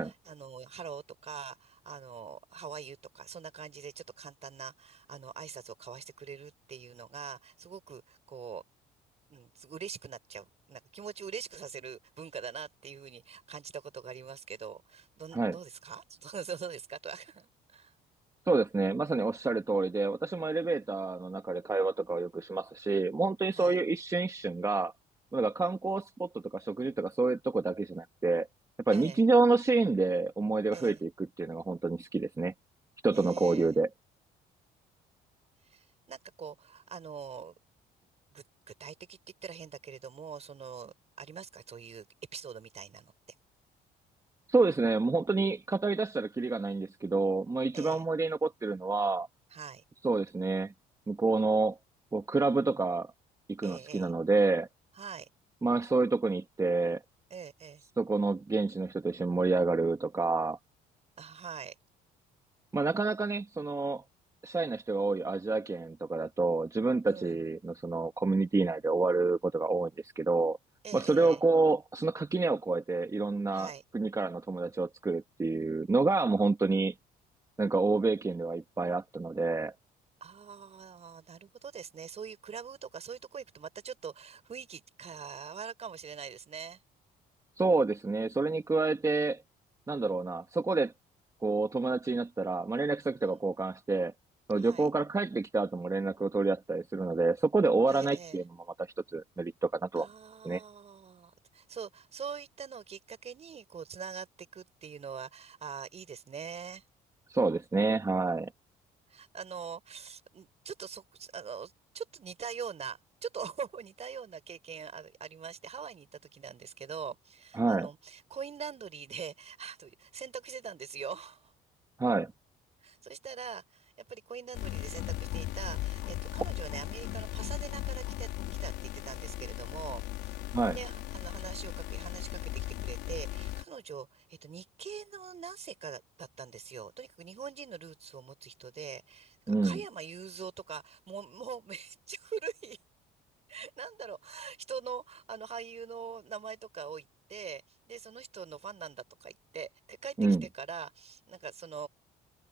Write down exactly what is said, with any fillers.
あの、ハローとか、あの、ハワイユーとか、そんな感じでちょっと簡単な、あの、挨拶を交わしてくれるっていうのが、すごく、こう、うん、すごい嬉しくなっちゃう。なんか気持ちを嬉しくさせる文化だなっていうふうに感じたことがありますけど、どん、はい。どうですか？そうそうそうですかとは。そうですね。まさにおっしゃる通りで、私もエレベーターの中で会話とかをよくしますし、もう本当にそうはい。いう一瞬一瞬が、なんか観光スポットとか食事とかそういうとこだけじゃなくて、やっぱええ、日常のシーンで思い出が増えええ、ていくっていうのが本当に好きですね。人との交流ええで。なんかこう、あの、ぐ、具体的って言ったら変だけれども、その、ありますかそういうエピソードみたいなのって。そうですね。もう本当に語り出したらキリがないんですけど、まあ一番ええ、思い出に残ってるのは、はい。そうですね。向こうのこうクラブとか行くええ、の好きなええ、ので、はい。まあそういうとこに行って、ええ、ええ、そこの現地の人と一緒に盛り上がるとか、あはい。まあなかなかね、その、シャイな人が多いアジア圏とかだと、自分たちうん。のそのコミュニティ内で終わることが多いんですけど、ええ、まあそれをええ、こう、その垣根を越えていろんなはい。国からの友達を作るっていうのが、もう本当になんか欧米圏ではいっぱいあったので、ああ、なるほどですね。そういうクラブとかそういうとこ行くとまたちょっと雰囲気変わるかもしれないですね。そうですね、それに加えて、なんだろうな、そこでこう友達になったら、まあ、連絡先とか交換して、その旅はい。行から帰ってきた後も連絡を取り合ったりするので、そこで終わえらないっていうえ、のもまた一つメリットかなとは思いますね。ああ、そう、そういったのをきっかけに、こう、つながっていくっていうのは、ああ、いいですね。そうですね、はい。あの、んちょっとそ、あの、ちょっと似たような、ちょっと似たような経験ある、ありまして、ハワイに行った時なんですけど、あはい。の、コインランドリーで、あと洗濯してたんですよ。はい。そしたら、やっぱりコインランドリーで洗濯していた、えっと、彼女はね、アメリカのパサデナから来た、来たって言ってたんですけれども、はい。で、あの話をかけ、話しかけてきてくれて、彼女、えっと、日系の何世かだったんですよ。とにかく日本人のルーツを持つ人で、加うん。山雄三とか、もう、もうめっちゃ古い、なんだろう、人の、あの俳優の名前とかを言って、で、その人のファンなんだとか言って、で、帰ってきてうん。から、なんかその、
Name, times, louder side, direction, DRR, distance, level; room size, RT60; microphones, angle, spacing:
voice 1, 0.0-8.6 9.3-17.9 23.5-23.8 28.9-29.2 30.7-31.0 33.1-33.8 35.7-37.5 38.3-42.1 42.3-43.1 47.7-48.0 49.5-49.8 53.6-54.1 54.9-55.3 57.3-57.8 61.2-61.7 67.1-67.5 70.8-71.4 73.5-73.8 80.2-86.8 93.2-93.4 94.5-94.9 97.9-98.4 99.9-106.8 109.1-121.5 122.8-128.3 128.6-130.4 130.7-142.8 143.5-147.6 147.9-151.9, right 6 dB, 40° right, 6.3 m, -43 dB
voice 2, 18.5-24.9 25.3-28.5 28.9-32.5 33.0-33.9 44.5-49.3 50.0-50.7 51.1-51.8 52.1-53.1 53.5-54.7 55.6-57.0 58.0-60.6 62.7-64.0 64.4-70.6 70.9-76.9 77.6-79.7 87.6-89.4 89.9-90.9 91.4-94.1 94.5-98.4 98.8-100.1 100.4-100.6 107.3-108.5 117.5-117.9 122.0-122.3 130.5-130.8 139.5-139.8 150.2-150.4, right 3 dB, 20° right, 2.7 m, -28 dB
sound 1, 124.5-133.6, left 16 dB, 85° left, 4.7 m, -37 dB
open air
cardioid pair, 110°, 17 cm